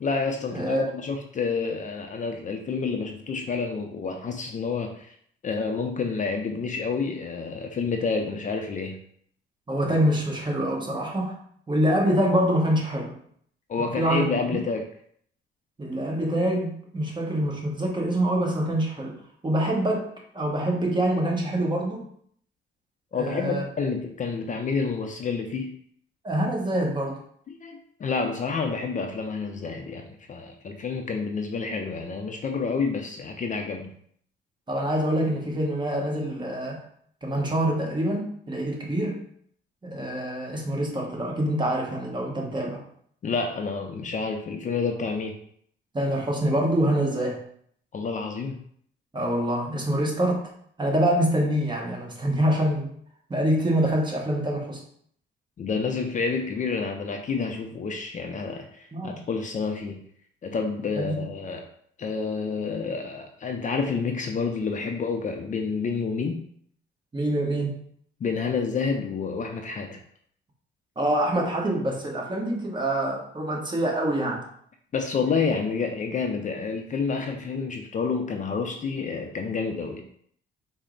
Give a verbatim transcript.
لا يا اسطى، انت تعرف انا شفت، آه، انا الفيلم اللي ما شفتوش فعلا وحاسس ان هو آه، ممكن ما يعجبنيش قوي، آه، فيلم تاج، مش عارف ليه. هو تاج مش مش حلو قوي بصراحه، واللي قبل تاج برضه ما كانش حلو. كان هو في كان ايه اللي واحد قبل تاج؟ اللي قبل تاج مش فاكر، مش متذكر اسمه قوي، بس ما كانش حلو. وبحبك او بحبك يعني ما كانش حلو برضه. هو بحبك آه. كان كان بتاع مين الممثله اللي فيه؟ هنا الزاهد برضه. لا بصراحه انا بحب افلام هنا الزاهد يعني، ف... فالفيلم كان بالنسبه لي حلو يعني، انا مش فاكره قوي بس اكيد عجبني. طب انا عايز اقول لك ان في فيلم بقى نازل آه كمان شهر تقريبا في العيد الكبير، آه اسمه ريستارت، لو اكيد انت عارف يعني لو انت متابع. لا انا مش عارف الفيلم ده بتاع مين. تامر حسني برضه وهنا الزاهد. والله العظيم. اه والله اسمه ريستارت. انا ده بقى مستنيه، يعني انا مستنيه عشان بقالي كتير ما دخلتش افلام تامر حسني. ده نازل في العيد الكبير، انا ده انا اكيد هشوفه وش يعني، ه- آه. هدخل السينما فيه. طب آه آه انت عارف الميكس برضه اللي بحبه قوي بين بين ومين؟ مين ومين؟ بين هنا الزاهد و- واحمد حاتم. اه احمد حاتم، بس الافلام دي بتبقى رومانسيه قوي يعني. بس والله يعني جا- جامد الفيلم، اخر فيلم شفته له كان عروستي، آه، كان جامد قوي.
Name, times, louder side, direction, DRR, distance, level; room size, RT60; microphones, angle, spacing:
voice 1, 0.0-5.2 5.4-9.0 13.7-14.9 23.1-25.7 27.5-33.9 43.2-45.4 47.9-48.6 55.6-60.0 60.4-61.6 62.0-66.4 68.2-70.0 74.9-80.0, left 5 dB, 40° left, 3 dB, 0.5 m, -29 dB
voice 2, 0.5-0.8 9.7-11.4 11.7-13.1 13.8-14.6 15.8-22.1 23.1-23.6 26.2-27.2 34.7-36.8 37.2-39.2 39.8-42.8 45.9-47.4 49.1-50.5 50.8-52.9 53.3-54.8 58.9-59.2 61.0-61.2 67.1-67.8 71.0-74.5, right 1 dB, 25° right, -1 dB, 1.0 m, -25 dB
4.2 x 2.1 x 3.8 m, 0.64 s
cardioid pair, 90°, 20 cm